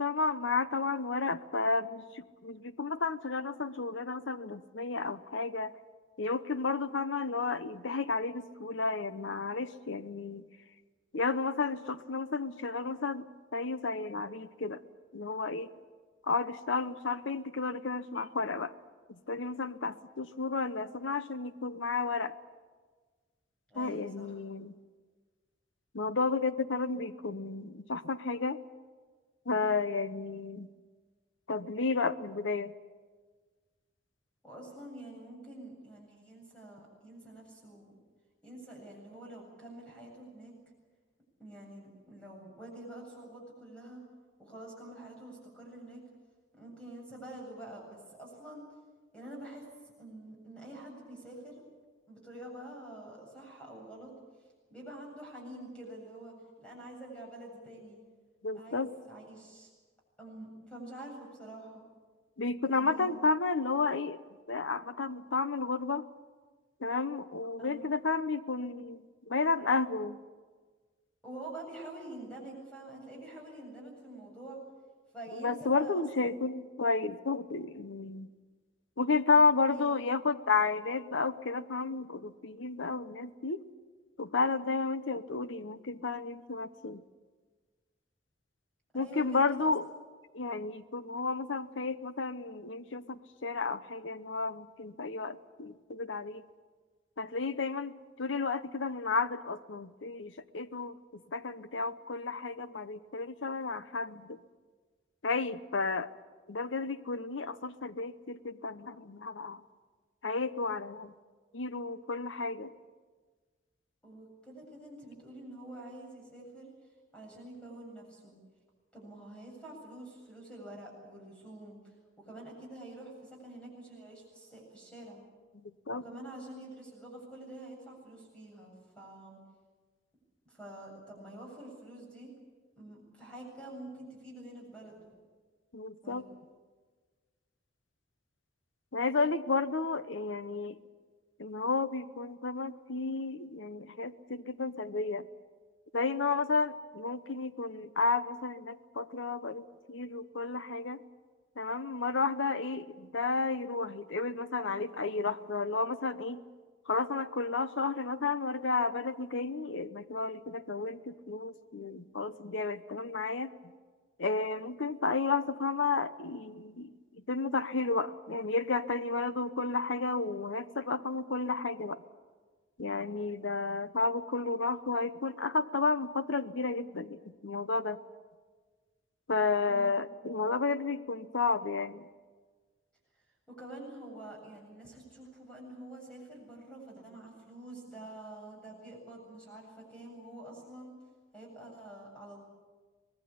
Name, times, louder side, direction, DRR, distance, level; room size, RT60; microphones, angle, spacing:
voice 1, 0.0-5.7 6.2-10.4 11.1-14.8 15.1-15.7 16.3-18.7 19.1-22.4 23.8-24.7 25.9-28.6 29.5-30.7 31.5-32.7 58.4-58.9 62.4-64.2 64.5-66.1 66.8-70.2 75.3-78.3 79.0-83.6 84.2-87.0 88.9-89.8 90.3-96.4 97.2-97.9 98.2-104.4 105.2-106.1 106.5-109.6 110.2-111.1 111.5-112.7 125.6-126.0 135.7-136.3 138.9-140.8 141.4-145.3 145.9-151.0 151.6-156.4 156.9-163.5 164.2-172.0 172.8-178.0 179.3-182.1, left 4 dB, 80° left, 14 dB, 0.9 m, -32 dB
voice 2, 23.7-24.3 34.4-37.9 38.4-40.5 41.4-44.0 44.4-46.0 46.5-48.6 49.1-49.7 50.0-51.6 52.1-54.1 54.7-58.0 58.5-59.7 60.2-61.8 62.6-63.1 67.6-67.9 71.2-74.6 75.1-76.3 79.7-80.0 88.9-89.7 114.0-116.7 117.1-118.4 118.9-121.9 122.2-125.2 126.0-129.4 130.4-132.3 132.8-135.1 136.0-136.2 179.7-180.0 183.5-190.9 191.3-192.4, right 1 dB, 5° left, -1 dB, 7.9 m, -47 dB
24.5 x 19.5 x 8.6 m, 1.4 s
head